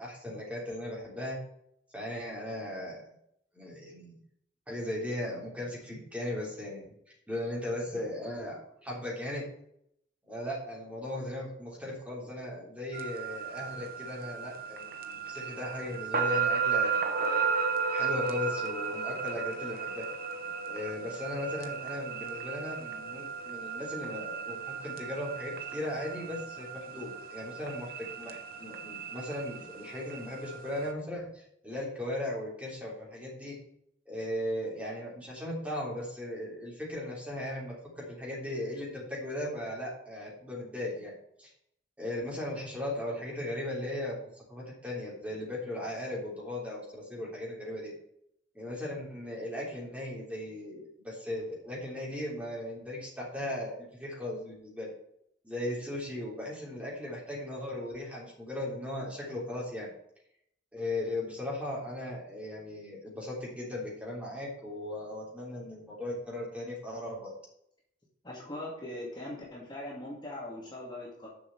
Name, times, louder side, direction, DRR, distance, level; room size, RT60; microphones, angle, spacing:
voice 1, 0.0-1.4 1.9-3.0 3.5-4.2 4.7-9.4 10.3-17.0 17.9-20.0 20.6-33.6 34.0-41.1 41.4-41.5 42.0-44.1 44.5-47.9 48.5-54.9 55.4-59.9 60.7-67.3, left 1 dB, 5° right, -4 dB, 3.3 m, -37 dB
sound 1, 12.9-30.9, right 6 dB, 50° right, 1.1 m, -35 dB
voice 2, 68.2-71.3, left 1 dB, 25° left, -4 dB, 2.1 m, -41 dB
7.2 x 6.1 x 7.7 m, 0.73 s
head